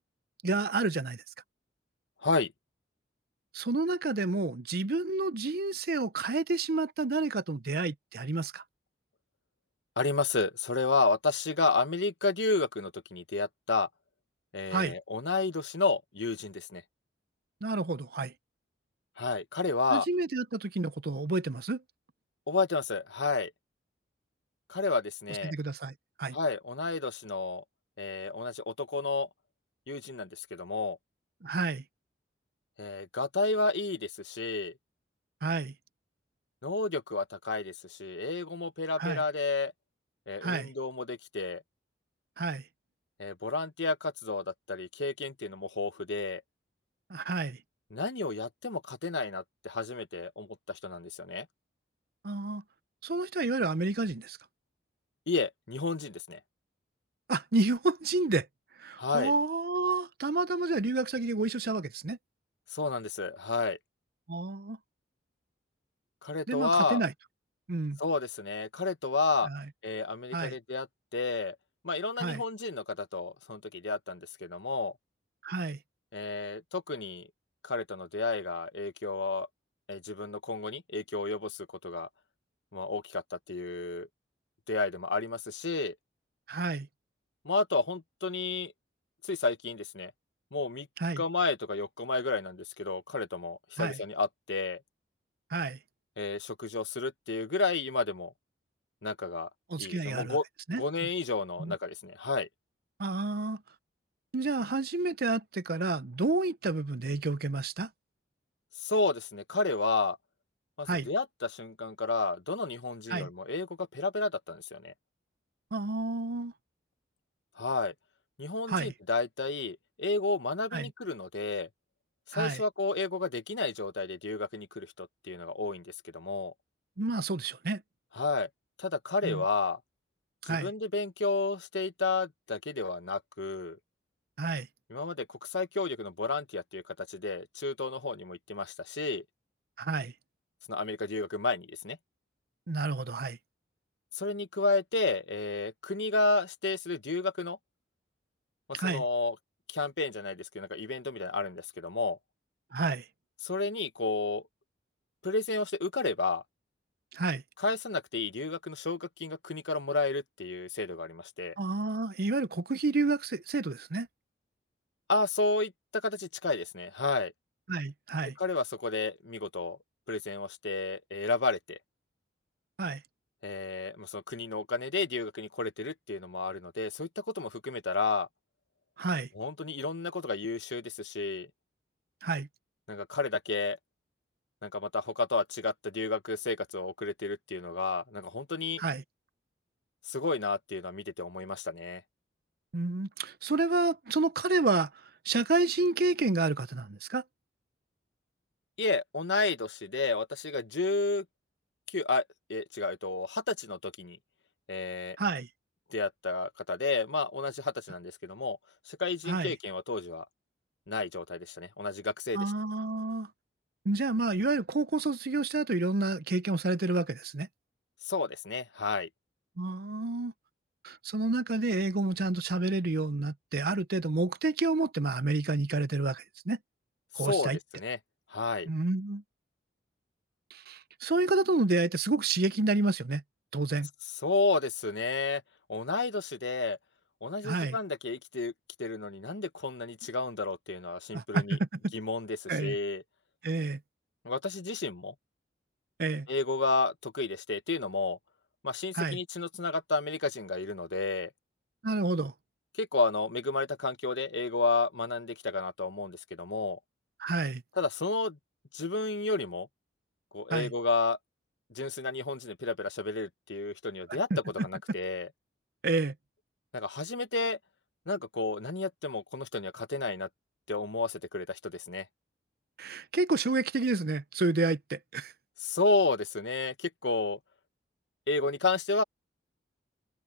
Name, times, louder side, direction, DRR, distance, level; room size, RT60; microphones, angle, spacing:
voice 1, 0.4-1.2 3.5-8.6 14.7-14.9 17.6-18.3 19.9-21.8 25.4-26.4 31.4-31.8 35.4-35.7 39.0-39.2 40.4-40.7 42.4-42.6 47.1-47.6 52.2-52.6 53.0-54.4 57.3-58.5 58.8-62.2 64.3-64.8 66.5-67.1 67.7-68.0 69.5-69.6 70.3-70.5 72.2-72.4 75.4-75.8 86.5-86.9 91.0-91.2 93.8-94.0 95.5-95.8 99.7-100.4 100.7-100.8 101.6-101.7 103.0-103.6 104.3-107.9 110.9-111.1 113.1-113.3 115.7-116.5 118.7-118.9 120.7-120.9 122.3-122.6 127.0-127.8 129.2-129.4 130.4-130.7 134.4-134.7 139.8-140.1 142.7-143.4 148.7-149.0 152.7-153.0 157.1-157.4 161.6-164.1 167.7-168.3 172.8-173.0 179.0-179.3 182.2-182.5 188.8-189.0 192.7-194.9 195.3-197.2 205.2-205.5 209.3-209.5 212.3-213.3 213.8-217.5 219.6-220.3 220.8-226.6 227.1-227.6 228.7-229.2 230.5-233.2 233.5-233.9 237.4-237.8 241.1-241.9 242.5-242.8 243.4-243.8 246.0-246.3 248.9-249.2 251.8-252.3 257.2-257.6 260.5-260.7 264.3-264.4 265.8-266.1 272.8-275.3, right 3 dB, 55° right, 0.8 m, -29 dB
voice 2, 10.0-13.9 14.5-16.8 19.2-20.1 22.5-23.5 24.7-25.5 26.3-27.6 28.0-29.3 29.9-31.0 32.8-34.7 36.6-39.7 40.3-41.6 43.2-46.4 47.9-51.5 55.3-56.4 59.0-59.3 62.7-63.8 66.2-67.0 68.0-69.5 69.8-70.9 71.1-71.6 71.8-74.9 76.1-77.3 77.6-79.5 79.9-82.1 82.7-84.1 84.7-85.9 87.4-88.7 89.2-90.1 90.5-90.9 91.2-94.8 96.2-98.3 99.0-99.5 99.8-100.4 100.7-102.5 108.8-110.2 110.8-114.9 117.6-117.9 118.4-121.7 122.3-126.5 128.1-128.5 128.8-129.8 130.4-133.8 134.9-139.2 140.7-142.0 144.1-147.6 148.7-149.4 149.7-152.2 153.4-154.4 155.2-156.4 157.6-161.5 165.1-167.3 168.4-169.8 170.1-171.8 173.4-178.3 179.3-181.5 182.9-183.8 184.6-188.8 190.1-192.0 198.8-201.2 201.9-202.2 202.5-204.2 204.7-205.2 205.9-208.6 208.9-210.3 210.9-212.5 218.0-219.1 227.2-228.0 228.3-228.7 234.2-235.4 235.7-236.8 237.2-238.5 238.8-241.6 241.9-243.0 244.2-245.1 246.3-248.2 248.6-251.3 252.8-256.8 257.8-258.4 258.7-259.7 260.3-261.2 261.7-264.3 264.5-265.3 266.7-267.6 268.1-270.3 270.7-272.1 275.6-277.4 278.3-279.0, left 3 dB, 75° left, 1.1 m, -31 dB
open air
head